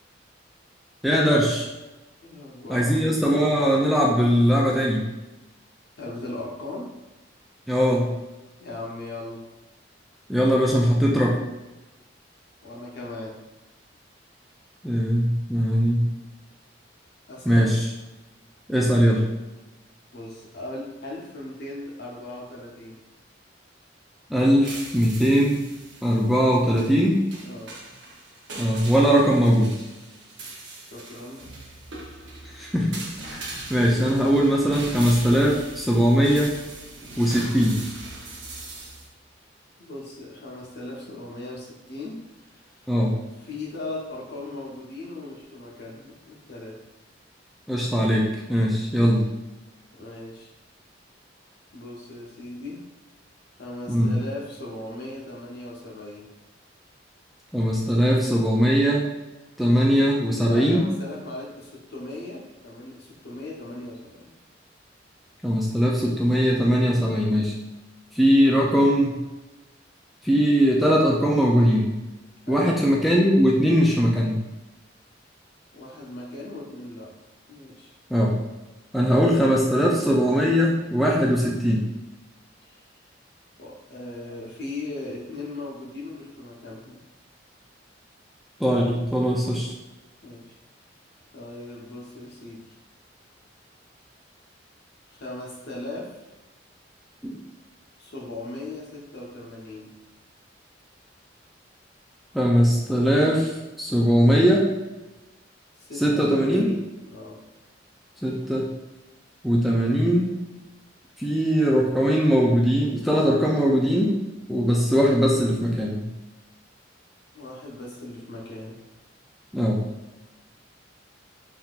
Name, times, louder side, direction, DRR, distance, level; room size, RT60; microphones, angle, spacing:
voice 1, 1.0-1.7 2.7-5.1 7.7-8.1 10.3-11.4 14.8-16.1 17.5-17.9 18.7-19.3 24.3-25.6 26.0-27.2 28.6-29.8 32.4-33.0 33.3-36.5 37.2-37.8 42.9-43.2 47.7-49.3 53.9-54.1 57.5-59.1 59.6-60.9 65.4-67.5 68.1-69.1 70.2-71.9 72.5-74.4 78.1-78.4 78.9-81.9 88.6-89.7 97.2-97.4 102.3-103.5 103.8-104.7 106.0-106.7 108.2-108.7 109.4-110.3 111.2-114.2 114.5-116.0 119.5-119.8, equal, ahead, -3 dB, 0.3 m, -20 dB
voice 2, 2.2-3.1 6.0-6.9 8.6-9.5 12.6-13.4 17.3-17.8 20.1-23.0 27.4-27.8 30.9-31.5 39.8-42.8 43.4-46.8 49.9-50.5 51.7-52.8 53.6-56.3 60.5-64.3 72.4-72.7 75.7-77.1 77.5-77.9 82.6-82.7 83.6-87.0 90.2-90.5 91.3-92.7 95.1-96.3 98.0-99.9 105.8-107.4 117.3-118.8, left 2 dB, 60° left, -3 dB, 0.9 m, -38 dB
sound 1, 24.4-39.1, right 2 dB, 70° right, 0.8 m, -40 dB
3.6 x 2.8 x 2.4 m, 1.1 s
head